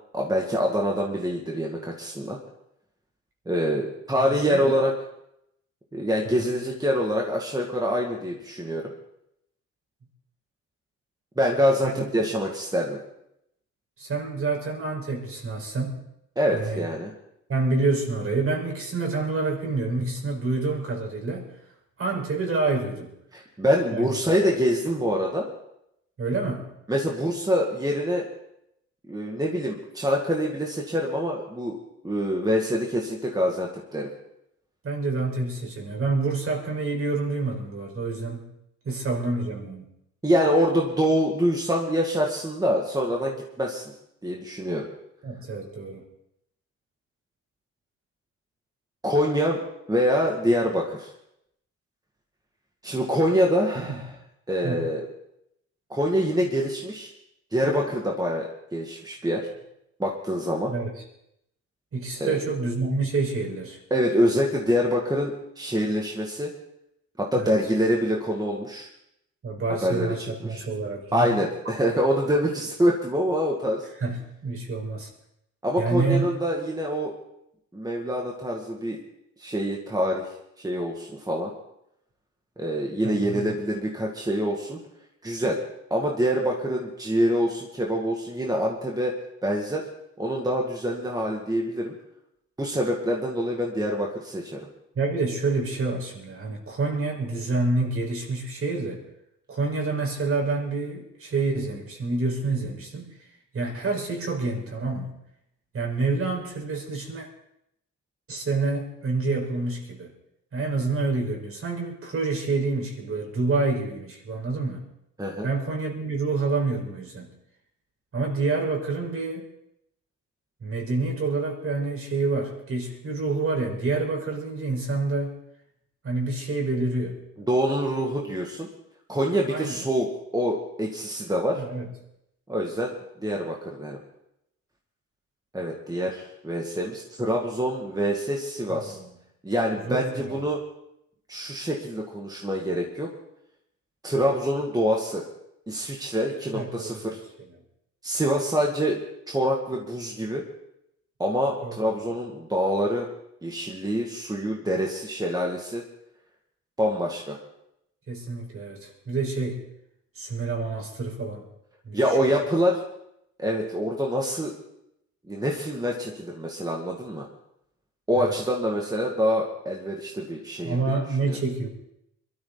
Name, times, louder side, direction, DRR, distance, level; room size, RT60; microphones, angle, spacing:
voice 1, 0.1-2.4 3.5-4.9 5.9-8.9 11.4-13.0 16.4-17.1 23.3-25.5 26.9-28.3 29.1-31.8 32.0-34.1 40.2-43.8 44.2-44.9 49.0-49.6 49.9-51.1 52.8-54.1 54.5-55.0 55.9-57.1 57.5-59.5 60.0-60.7 62.2-62.4 63.9-66.5 67.2-68.9 69.7-70.1 70.4-70.6 71.1-73.9 75.6-77.1 77.7-79.0 79.4-80.3 80.6-81.5 82.6-84.8 85.2-85.6 85.9-89.1 89.4-89.9 90.2-91.9 92.6-94.6 115.2-115.5 127.4-128.7 129.1-130.1 130.3-131.6 132.5-134.0 135.5-139.0 139.4-140.6 141.3-143.1 144.0-145.2 145.7-147.2 148.0-150.5 151.2-153.1 153.4-155.8 156.8-157.4 161.9-162.8 163.4-164.5 165.3-167.3 168.1-171.0 171.3-171.4, equal, 10° right, -1 dB, 2.3 m, -25 dB
voice 2, 4.2-4.7 6.2-6.6 11.8-12.1 14.0-16.0 16.5-16.9 17.5-21.5 22.0-23.1 23.9-24.2 26.2-26.7 34.8-38.5 38.8-39.8 45.2-46.0 53.7-54.0 54.6-54.8 60.7-61.0 61.9-63.8 67.3-67.5 69.4-71.3 74.0-75.1 75.8-76.3 83.0-83.5 94.9-99.0 99.5-103.3 103.5-105.1 105.7-107.2 108.3-110.1 110.5-114.8 115.4-117.3 118.1-119.5 120.6-125.3 126.0-127.2 129.5-129.8 131.5-131.9 138.7-139.1 139.8-140.4 146.5-147.2 151.6-151.8 158.1-159.6 160.1-161.5 161.8-162.2 168.2-168.3 170.6-171.7, right 3 dB, 45° right, 0 dB, 5.1 m, -28 dB
22.5 x 13.0 x 4.1 m, 0.78 s
cardioid pair, 90°, 30 cm